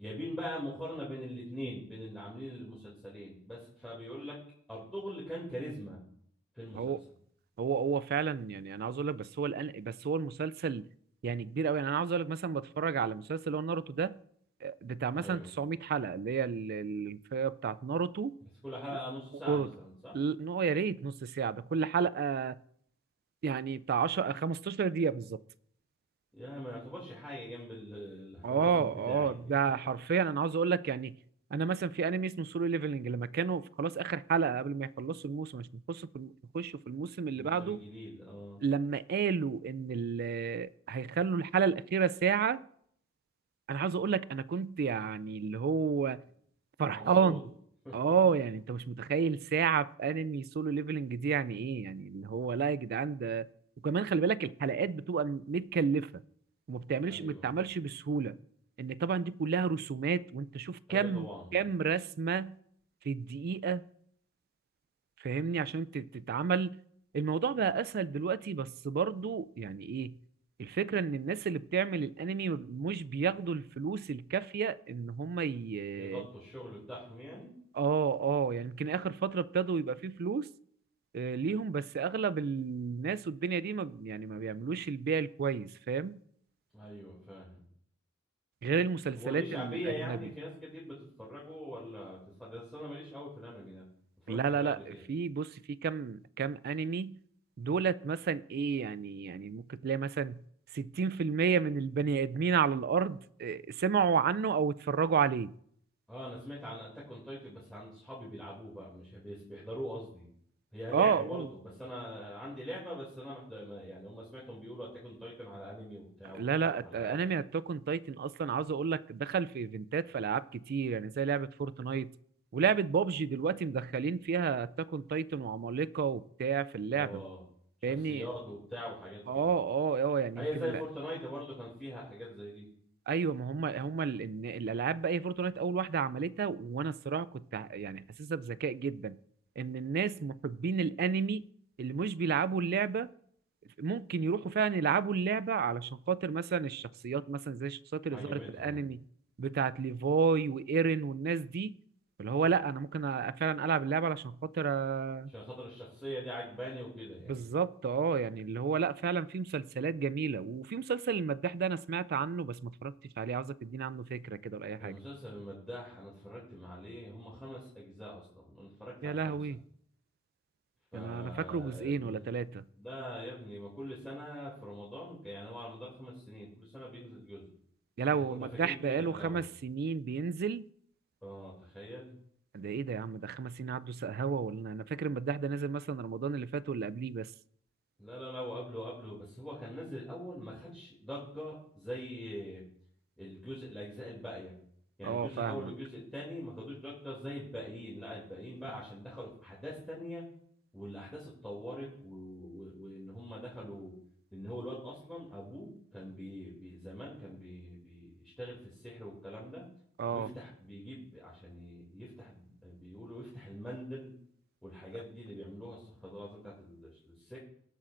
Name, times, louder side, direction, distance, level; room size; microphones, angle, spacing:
voice 1, 0.0-4.3 4.7-6.0 6.5-7.0 15.1-15.5 18.6-20.2 26.3-29.3 37.3-38.6 46.9-47.4 47.8-47.9 57.1-57.5 60.9-61.5 76.0-77.6 86.7-87.6 89.2-93.8 94.2-95.0 106.1-110.3 110.7-117.2 126.9-127.4 127.8-129.5 130.4-132.7 148.1-148.8 155.3-157.3 164.8-169.6 170.9-172.3 172.7-177.5 178.1-179.4 181.2-182.2 188.0-192.6 193.2-194.5 195.0-200.3 200.7-203.9 204.3-209.7 210.1-214.1 214.6-217.4, equal, ahead, 2.7 m, -43 dB
voice 2, 7.6-10.9 11.2-14.2 14.6-18.3 19.5-19.7 20.1-22.6 23.4-25.4 28.4-31.2 31.5-37.8 38.6-42.6 43.7-46.2 46.8-47.4 47.9-53.5 53.8-56.1 56.7-58.4 58.8-61.3 61.5-62.6 63.0-63.8 65.2-66.8 67.1-70.1 70.6-76.3 77.7-80.5 81.1-86.2 88.6-90.3 94.3-97.2 97.6-100.4 100.7-105.5 110.9-111.5 116.2-122.1 122.5-127.2 127.8-128.3 129.3-130.8 133.1-139.2 139.6-141.5 141.8-143.1 143.8-149.0 149.4-151.7 152.2-155.3 157.3-165.0 169.0-169.6 170.9-172.6 178.0-180.6 182.5-187.3 195.0-195.7 210.0-210.3, right 6 dB, 50° right, 0.3 m, -31 dB
19.0 x 8.4 x 2.6 m
head